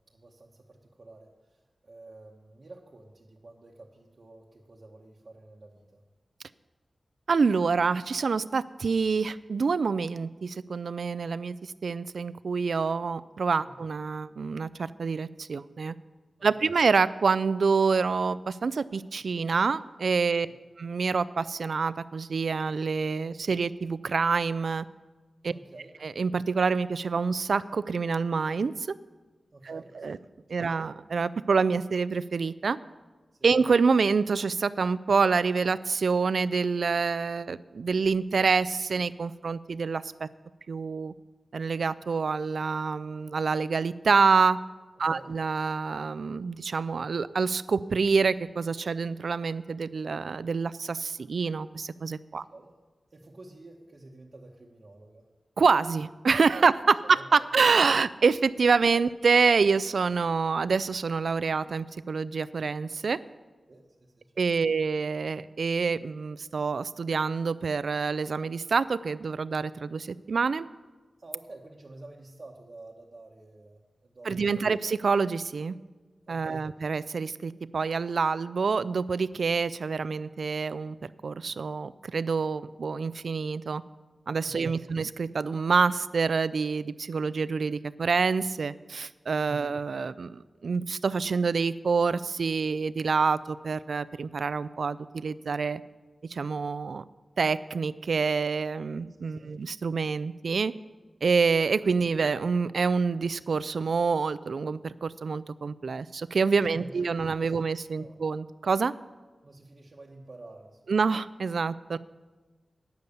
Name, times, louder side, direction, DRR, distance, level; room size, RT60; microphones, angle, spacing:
voice 1, 0.1-6.0 13.6-13.8 16.4-16.8 20.4-20.6 25.4-25.9 29.5-30.3 30.6-30.7 33.3-33.5 45.0-45.3 52.3-52.7 53.1-55.3 57.0-57.5 63.7-64.4 71.2-74.7 76.3-76.7 84.4-84.9 98.9-99.5 106.7-108.2 109.4-110.9, right 2 dB, 50° right, -3 dB, 1.1 m, -50 dB
voice 2, 7.3-11.6 11.8-15.9 16.4-20.5 20.8-24.9 25.4-25.5 26.0-28.9 29.7-30.2 30.5-32.8 33.4-40.3 40.7-41.1 41.5-44.6 45.0-52.4 55.6-63.2 64.4-70.7 74.3-75.8 76.3-81.0 81.2-83.8 84.3-95.8 96.3-97.0 97.4-100.7 101.2-108.9 110.9-112.0, right 5 dB, 80° right, 17 dB, 0.3 m, -27 dB
9.3 x 6.7 x 8.4 m, 1.3 s
wide cardioid pair, 60°, 0 cm